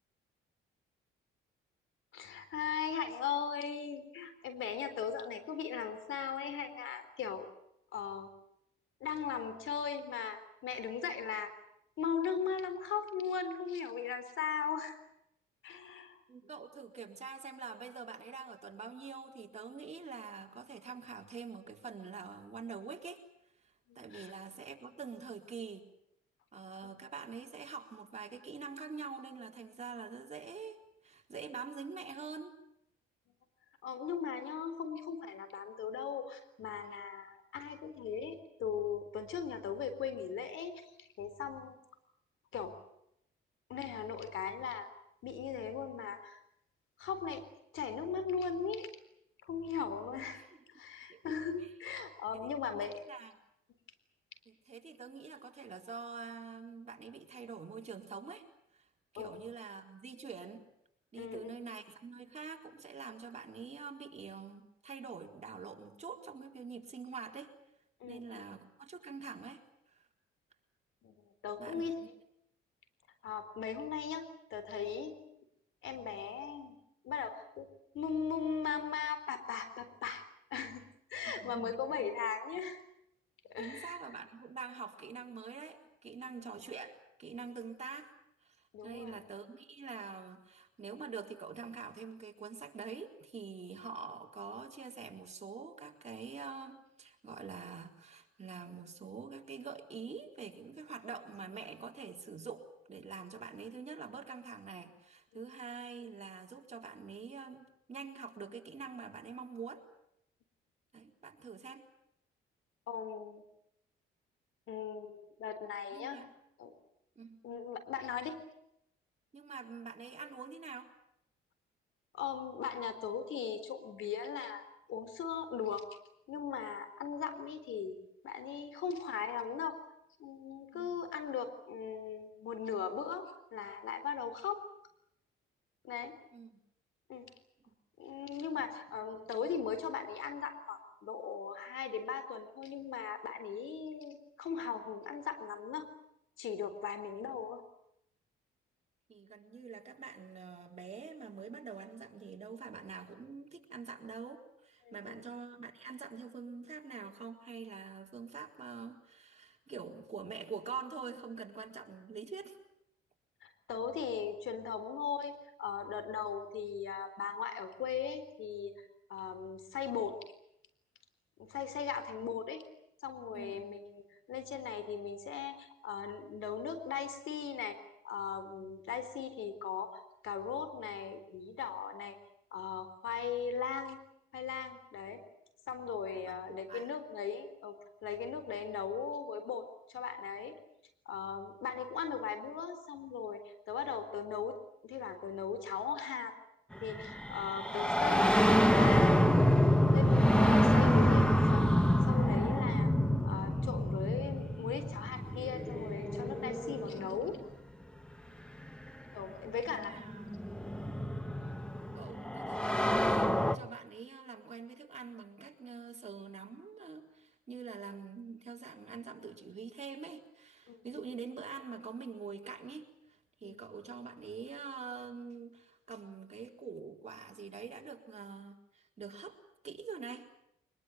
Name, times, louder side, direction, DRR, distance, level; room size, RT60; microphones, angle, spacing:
voice 1, 2.1-7.5 7.9-8.3 9.0-11.5 12.0-15.0 15.6-16.2 23.9-24.3 26.8-26.9 33.8-40.8 41.2-41.8 42.5-42.7 43.7-44.9 45.2-46.4 47.0-47.5 47.7-48.9 49.4-50.4 50.7-53.0 59.2-59.4 61.2-61.5 68.0-68.5 71.0-71.2 71.4-72.0 73.2-75.2 75.8-76.8 77.0-77.7 77.9-80.2 80.5-80.8 81.1-82.8 83.4-84.0 88.7-89.2 105.3-105.4 112.9-113.4 114.7-116.2 116.6-116.7 117.4-118.4 122.1-126.0 126.3-128.0 128.2-129.8 130.2-134.6 135.8-136.1 137.1-137.3 138.0-145.9 146.4-147.6 154.8-155.2 163.4-168.7 169.1-170.2 171.4-172.6 173.0-174.0 174.3-177.8 178.0-182.2 182.5-184.0 184.3-185.2 185.7-187.8 188.0-190.5 191.1-194.6 194.8-196.3 196.8-199.1 199.9-201.7 202.1-202.9 203.2-207.5 209.1-210.0 220.7-221.0 223.4-223.6, left 7 dB, 80° left, 11 dB, 3.9 m, -38 dB
voice 2, 16.3-23.2 23.9-25.9 26.5-30.8 31.0-32.6 50.1-50.4 51.1-51.2 51.6-51.7 52.4-53.3 54.5-58.4 58.7-58.9 59.1-60.7 61.1-67.5 68.1-70.1 71.6-72.1 81.4-82.1 83.6-88.1 88.4-88.6 88.8-109.8 110.9-111.8 115.9-116.3 117.2-117.4 119.3-120.9 130.7-131.0 136.3-136.6 137.7-137.8 138.5-138.6 139.0-139.2 149.1-162.6 173.3-173.7 178.6-178.7 186.2-186.9 209.4-210.5 211.4-211.6 211.9-229.4 229.6-230.3, right 5 dB, 35° right, 2 dB, 4.3 m, -46 dB
sound 1, 196.8-207.4 208.7-208.8 209.8-213.6, equal, 5° left, 1.4 m, -27 dB
24.0 x 21.5 x 9.2 m, 0.78 s
cardioid pair, 90°, 20 cm